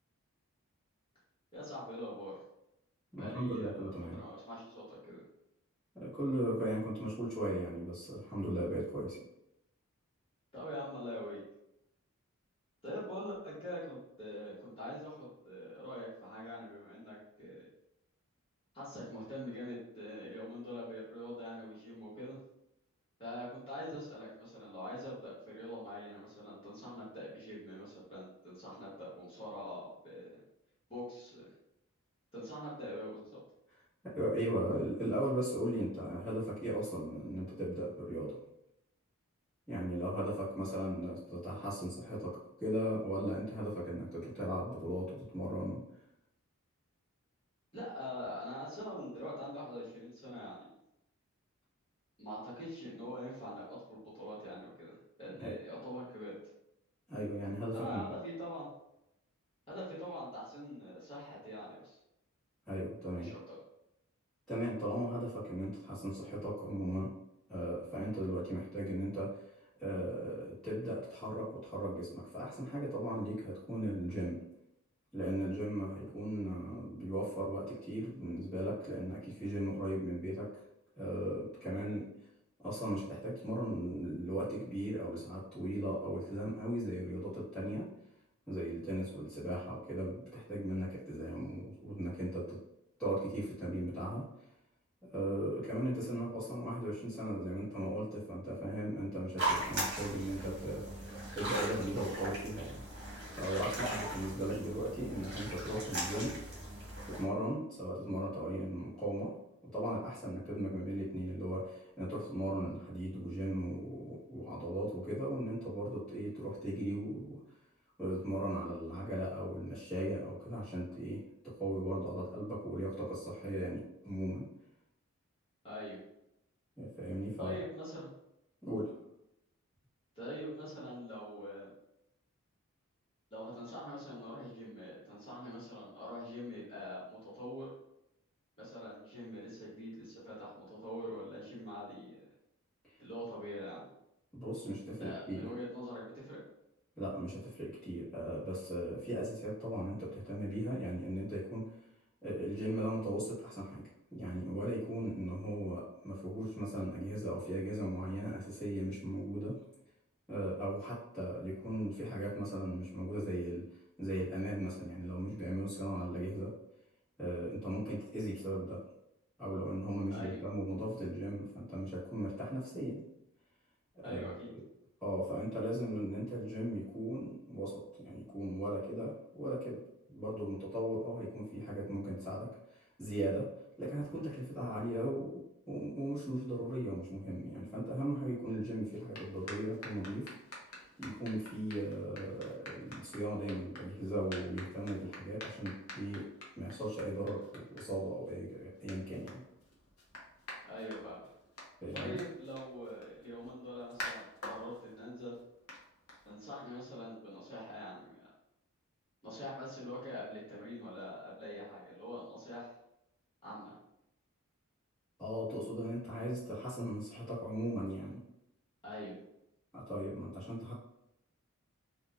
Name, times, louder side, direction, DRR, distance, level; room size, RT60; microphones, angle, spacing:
voice 1, 1.5-2.3 3.2-5.2 10.5-11.4 12.8-17.7 18.7-22.4 23.2-30.4 30.9-31.4 32.3-33.2 47.7-50.7 52.2-56.4 57.7-58.7 59.7-62.0 63.2-63.5 81.7-81.8 103.7-104.1 125.6-126.0 127.4-128.1 130.1-131.7 133.3-137.7 138.6-142.3 143.0-143.9 144.8-146.4 170.1-170.4 174.0-174.5 200.6-201.3 201.9-205.4 206.2-208.3 209.2-212.7 213.4-213.7 218.8-219.1, equal, 25° left, -9 dB, 1.2 m, -44 dB
voice 2, 3.2-4.2 5.9-9.2 34.0-38.4 39.7-45.8 55.4-55.5 57.1-58.1 62.7-63.3 64.5-67.1 67.5-69.4 69.8-74.4 75.1-80.5 80.9-82.0 82.6-87.9 88.5-92.6 93.0-94.2 95.1-100.8 101.3-102.8 103.4-106.4 107.0-109.3 109.7-117.4 118.0-124.5 126.8-127.5 128.6-128.9 144.3-145.5 147.0-151.7 152.2-153.8 154.1-159.6 160.3-163.6 164.0-166.5 167.2-168.8 169.4-173.0 173.9-174.6 175.0-179.8 180.1-183.5 183.8-190.3 190.7-196.3 196.6-199.4 201.8-202.2 215.2-218.2 219.7-220.7, right 1 dB, 5° left, -13 dB, 1.2 m, -38 dB
sound 1, 99.4-107.2, right 1 dB, 50° right, 1.4 m, -39 dB
sound 2, 188.9-206.7, left 1 dB, 80° left, 0.8 m, -50 dB
4.0 x 2.4 x 2.4 m, 0.82 s
head